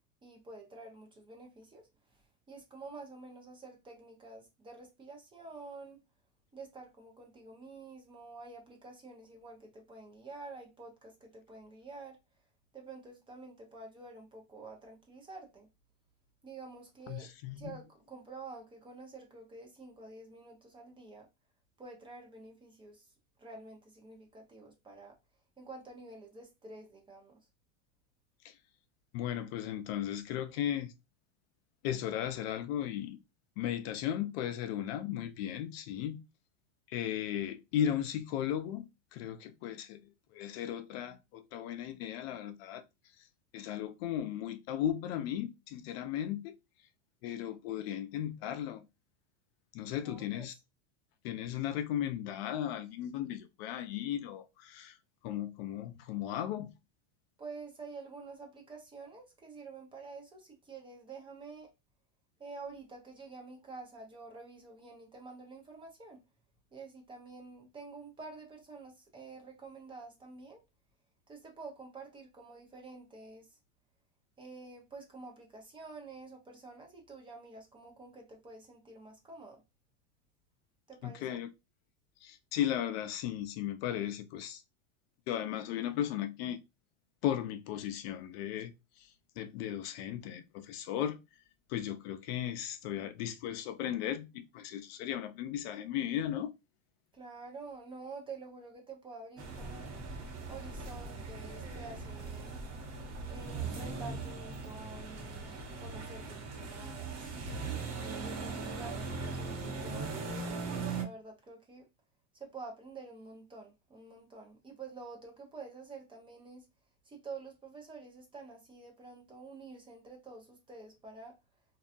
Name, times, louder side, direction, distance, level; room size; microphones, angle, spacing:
voice 1, 0.2-2.2 2.5-6.0 6.5-12.2 12.7-15.7 16.4-17.3 17.6-21.3 21.8-23.1 23.4-25.1 25.6-27.4 50.0-50.6 57.4-61.7 62.4-66.2 66.7-70.6 71.3-73.6 74.4-79.6 80.9-81.4 97.1-99.9 100.5-102.5 103.3-107.3 108.0-111.9 112.3-116.7 117.0-121.4, right 3 dB, 15° right, 0.6 m, -49 dB
voice 2, 17.1-17.6 29.1-30.9 31.8-33.2 33.6-36.2 36.9-38.8 39.1-40.0 40.3-42.8 43.5-46.5 47.2-48.8 49.7-50.5 51.2-54.9 55.2-56.7 81.0-81.5 82.2-84.6 85.3-86.6 87.2-88.7 89.4-91.2 91.7-96.5, left 10 dB, 60° left, 0.5 m, -36 dB
sound 1, 99.4-111.0, right 4 dB, 55° right, 1.0 m, -39 dB
2.7 x 2.2 x 2.4 m
supercardioid pair, 140°, 35 cm